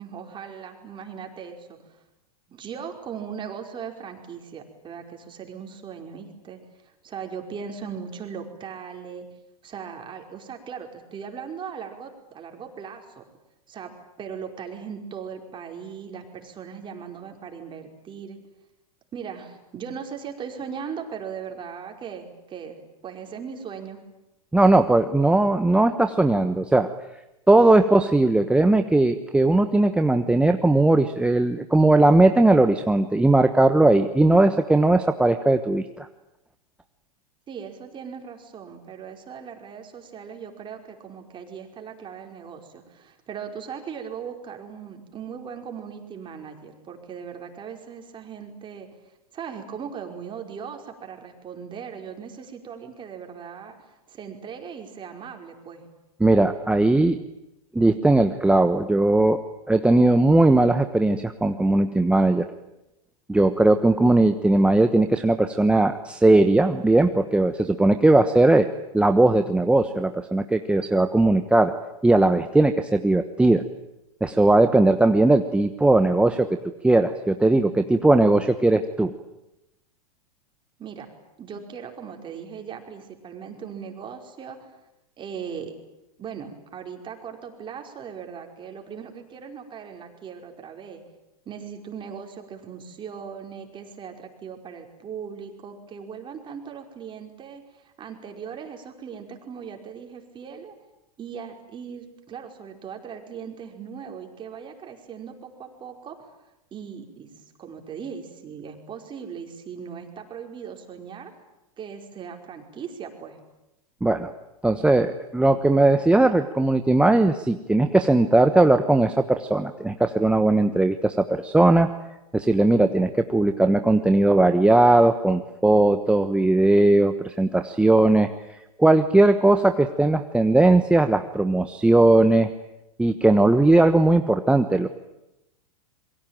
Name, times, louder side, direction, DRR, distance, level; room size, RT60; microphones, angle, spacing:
voice 1, 0.0-2.0 2.5-9.3 9.6-13.2 13.7-13.9 14.2-18.4 19.1-24.0 37.5-48.9 49.3-55.9 80.8-81.1 81.4-84.8 85.2-85.7 86.2-91.0 91.5-100.7 101.2-106.3 106.7-111.3 111.8-113.4, right 7 dB, 25° right, 3 dB, 5.2 m, -38 dB
voice 2, 24.5-26.9 27.5-36.1 56.2-57.2 57.7-59.4 59.7-62.5 63.3-68.7 68.9-71.7 72.0-73.6 74.2-76.6 76.8-79.1 114.0-114.3 114.6-121.9 122.3-128.3 128.8-132.5 133.0-134.9, right 2 dB, 5° right, 7 dB, 1.2 m, -18 dB
27.0 x 23.0 x 9.1 m, 0.92 s
hypercardioid pair, 110°, 19 cm